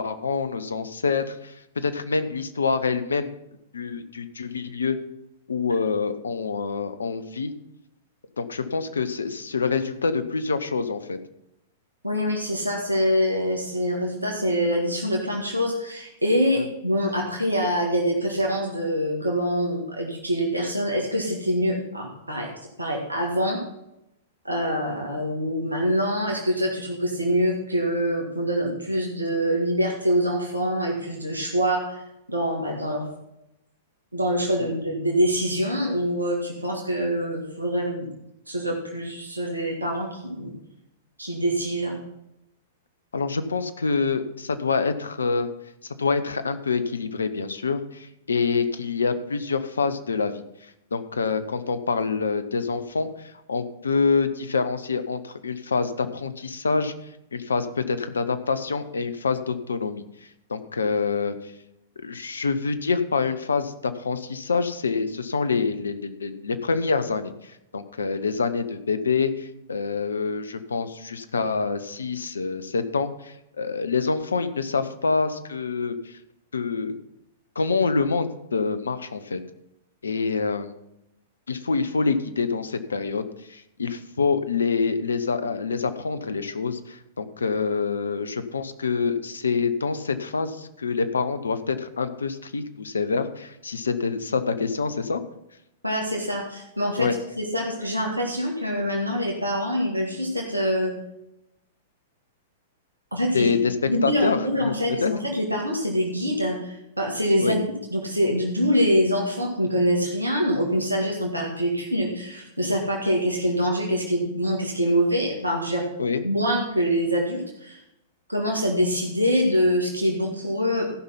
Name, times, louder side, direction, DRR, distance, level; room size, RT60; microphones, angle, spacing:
voice 1, 0.0-3.3 3.7-5.0 5.5-7.5 8.4-11.2 16.6-16.7 34.6-34.7 43.1-45.5 46.0-50.4 50.9-56.9 57.3-60.0 60.5-61.5 62.0-76.2 76.5-76.9 77.6-79.4 80.0-80.7 81.5-95.2 97.0-97.1 103.3-105.1 107.4-107.6 116.0-116.2, left 4 dB, 75° left, 11 dB, 0.8 m, -26 dB
voice 2, 12.0-22.5 22.8-23.6 24.4-33.1 34.1-38.1 38.5-40.5 41.2-42.0 95.8-97.1 97.4-100.9 103.1-103.5 103.8-107.6 107.9-115.9 116.2-117.8 118.3-120.9, equal, 90° right, 0 dB, 1.8 m, -25 dB
14.0 x 5.7 x 5.7 m, 0.86 s
figure-of-eight pair, 105°, 0 cm